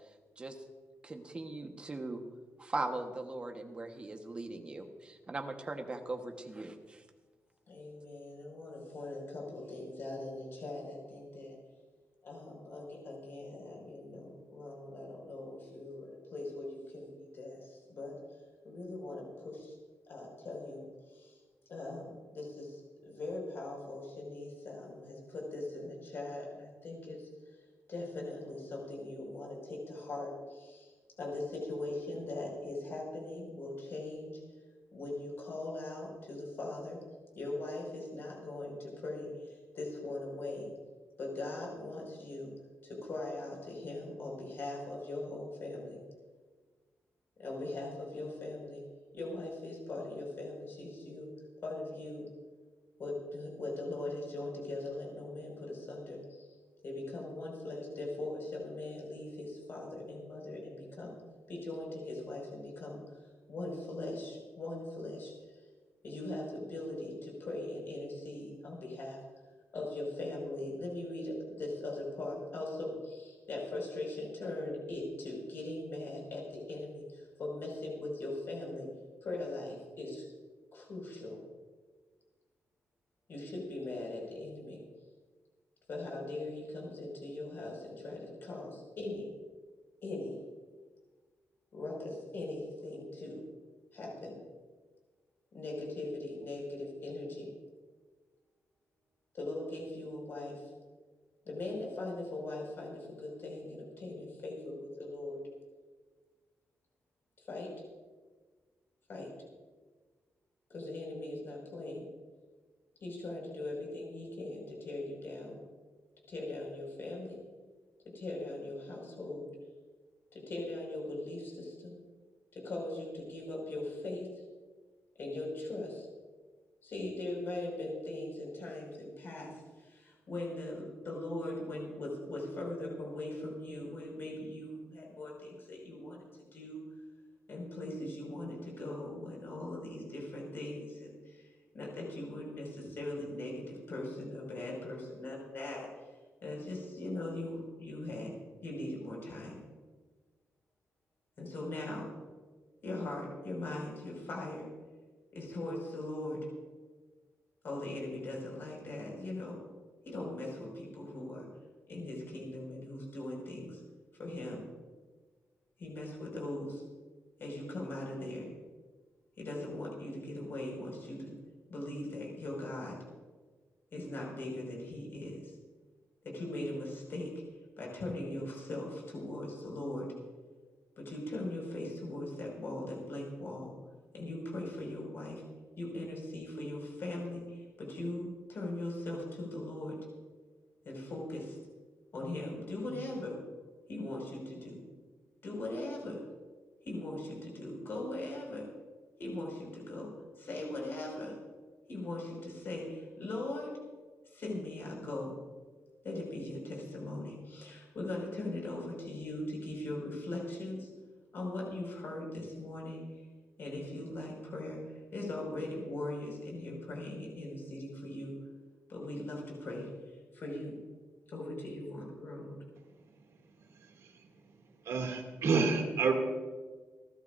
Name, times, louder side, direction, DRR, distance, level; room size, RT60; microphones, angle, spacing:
voice 1, 1.0-2.2 2.6-7.0, right 2 dB, 20° right, 4 dB, 1.3 m, -39 dB
voice 2, 7.7-11.6 12.2-18.2 18.6-19.8 20.1-20.8 21.1-21.4 21.7-27.3 27.9-30.9 31.2-34.4 34.9-37.0 37.4-39.3 39.7-40.7 41.2-42.5 42.8-46.0 47.4-48.8 49.1-51.3 51.6-52.2 53.0-56.5 56.8-61.2 61.5-63.0 63.5-65.3 66.0-69.2 69.7-76.4 76.7-78.9 79.2-80.3 80.7-81.4 83.3-84.8 85.9-89.3 90.0-90.4 91.7-93.4 93.9-94.4 95.5-97.5 99.3-100.7 101.5-105.4 107.5-107.7 109.1-109.3 110.7-112.0 113.0-115.6 116.3-117.4 118.1-119.5 120.3-122.0 122.5-124.3 125.2-126.1 126.8-136.8 137.5-141.5 141.7-146.1 146.4-148.3 148.6-149.6 151.4-152.1 152.8-154.7 155.3-156.4 157.6-159.6 160.0-161.5 161.9-163.8 164.2-164.6 165.8-166.8 167.4-168.5 169.4-171.3 171.7-173.0 173.9-175.5 176.2-177.3 177.8-180.0 181.0-183.7 184.1-185.4 185.8-190.0 190.8-191.6 192.1-193.4 193.9-194.8 195.4-196.2 196.8-198.6 199.2-201.3 201.9-203.7 204.3-205.3 206.0-210.9 211.3-213.2 213.6-218.3 218.9-219.9 220.3-220.8 221.3-222.6, left 2 dB, 50° left, -1 dB, 5.7 m, -40 dB
voice 3, 223.8-224.1 224.8-226.1, right 4 dB, 80° right, 1 dB, 2.6 m, -29 dB
29.5 x 13.0 x 2.7 m, 1.4 s
wide cardioid pair, 175°, 5 cm